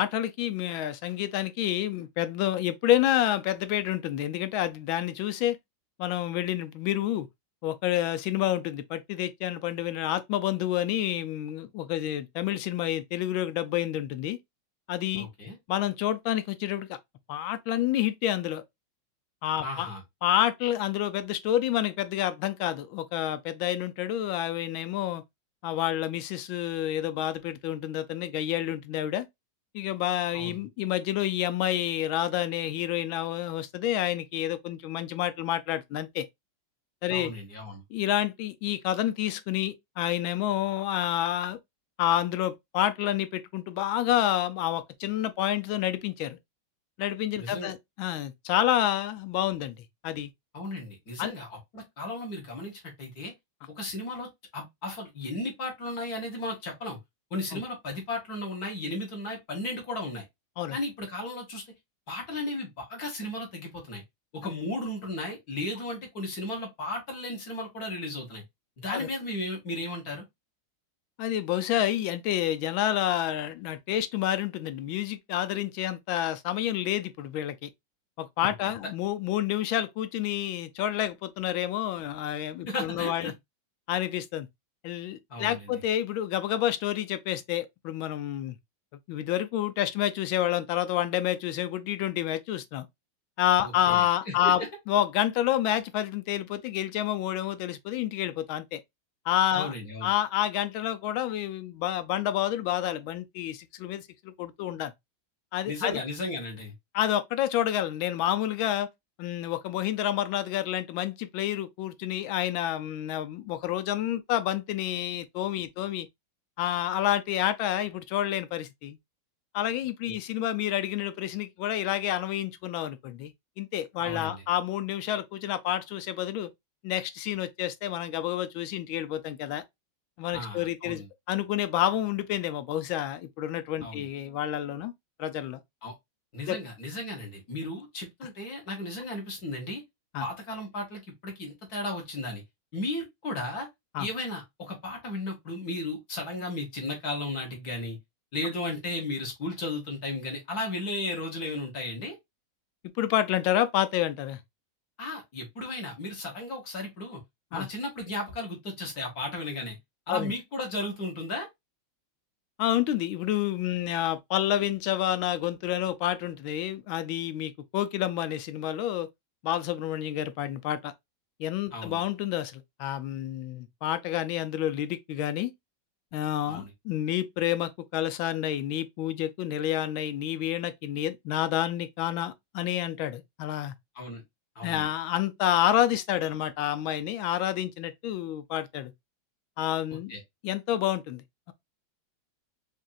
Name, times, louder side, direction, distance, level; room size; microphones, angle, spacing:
voice 1, 0.0-5.6 6.0-7.3 7.6-14.4 14.9-15.3 15.7-17.0 17.3-18.6 19.4-19.9 20.2-25.2 25.6-29.3 29.7-36.3 37.0-37.3 37.9-41.6 42.0-46.4 47.0-50.3 51.2-51.3 57.5-57.6 60.6-60.8 64.4-64.5 68.9-69.1 71.2-77.7 78.2-83.3 83.9-84.5 84.8-88.6 89.1-92.9 93.4-98.8 99.3-99.7 100.0-104.9 105.5-106.0 106.9-108.9 109.2-116.1 116.6-119.0 119.5-126.5 126.8-129.6 130.2-134.9 135.2-135.6 136.5-136.6 140.1-140.3 143.9-144.1 153.0-154.4 157.5-157.7 160.1-160.3 162.6-169.1 169.4-170.9 171.4-175.5 176.1-183.7 184.6-188.9 189.6-190.1 190.4-191.5, left 12 dB, 80° left, 1.4 m, -29 dB
voice 2, 15.2-15.6 19.6-20.0 30.3-30.6 37.1-37.8 47.4-47.7 50.5-53.3 53.8-57.0 57.3-60.2 60.7-61.6 62.1-64.0 64.3-68.4 68.8-70.2 82.7-83.3 85.3-85.7 93.6-94.5 99.5-100.1 105.7-106.7 120.1-120.2 124.0-124.4 130.3-131.1 133.8-134.1 135.8-135.9 136.3-139.8 140.2-142.4 142.7-143.7 144.0-148.0 148.3-152.2 155.0-157.2 157.5-159.8 160.1-161.5 171.7-172.0 176.4-176.7 184.0-184.2 184.6-184.9 190.1-190.2, left 2 dB, 50° left, 1.8 m, -35 dB
5.0 x 2.7 x 2.4 m
omnidirectional pair, 2.2 m